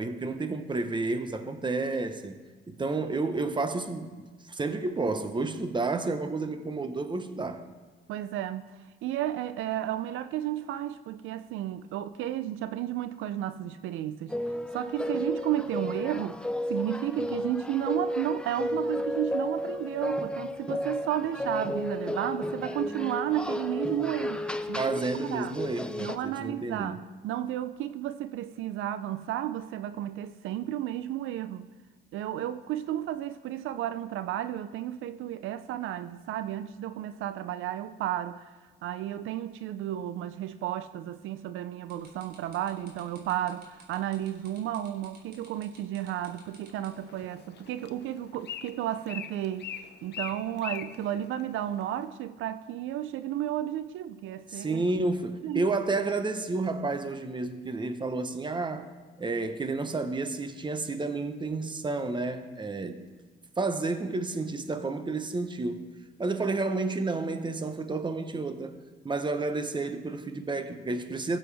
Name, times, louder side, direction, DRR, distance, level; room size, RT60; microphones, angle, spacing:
voice 1, 0.0-2.4 2.7-7.6 24.8-27.0 54.5-58.9 59.2-63.0 63.6-65.8 66.2-68.8 69.0-71.4, right 3 dB, 25° right, 8 dB, 0.9 m, -31 dB
voice 2, 8.1-8.7 9.0-14.3 14.7-24.8 25.3-25.5 26.0-27.0 27.2-31.7 32.1-38.5 38.8-49.7 50.0-54.8 55.4-55.7, right 12 dB, 85° right, 12 dB, 0.4 m, -33 dB
sound 1, 14.3-26.2, left 1 dB, 5° left, 0.4 m, -33 dB
sound 2, 41.9-47.1, right 2 dB, 55° right, 2.9 m, -55 dB
Bird, 46.9-52.1, left 9 dB, 60° left, 0.6 m, -43 dB
17.0 x 7.7 x 3.4 m, 1.4 s
cardioid pair, 90°, 20 cm